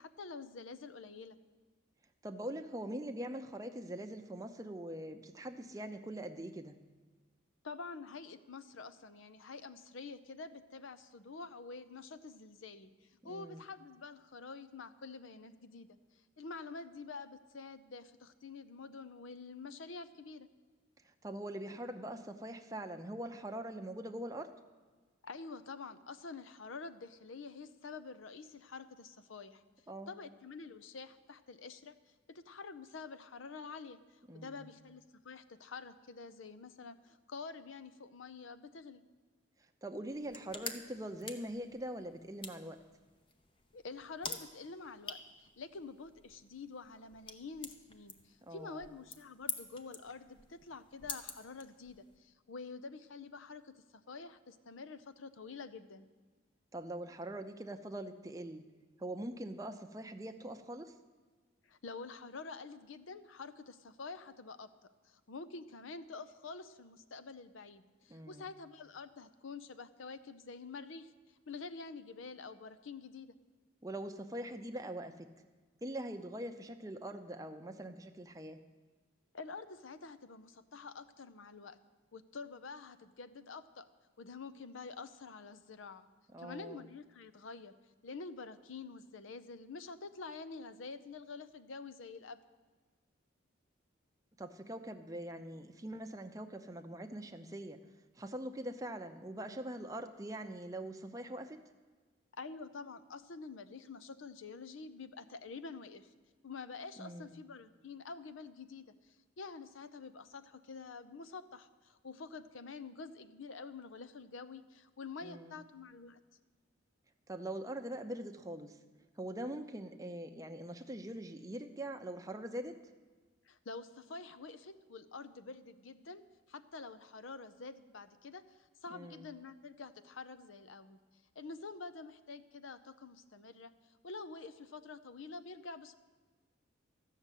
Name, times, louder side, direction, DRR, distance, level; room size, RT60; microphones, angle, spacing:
voice 1, 0.0-1.4 7.6-15.9 16.4-20.5 25.2-29.6 30.1-32.0 32.3-34.0 34.3-39.0 43.7-56.1 61.6-64.7 65.1-71.1 71.5-73.3 79.3-81.8 82.1-83.9 84.2-86.1 86.4-87.7 88.0-92.4 102.4-106.1 106.4-116.2 123.5-126.2 126.5-131.0 131.4-133.7 134.0-136.0, left 4 dB, 75° left, 13 dB, 0.6 m, -48 dB
voice 2, 2.2-6.8 13.2-13.6 21.0-24.5 29.9-30.1 34.3-34.7 39.8-42.8 48.5-48.9 56.7-58.7 59.0-60.9 68.1-68.5 73.8-75.3 75.8-78.6 86.3-86.8 94.4-97.8 98.2-101.6 107.0-107.3 115.2-115.6 117.3-118.8 119.2-122.8 128.9-129.3, right 1 dB, 15° right, 6 dB, 0.6 m, -43 dB
sound 1, 40.1-52.2, left 4 dB, 25° left, 0.7 m, -48 dB
13.0 x 6.5 x 9.1 m, 1.4 s
head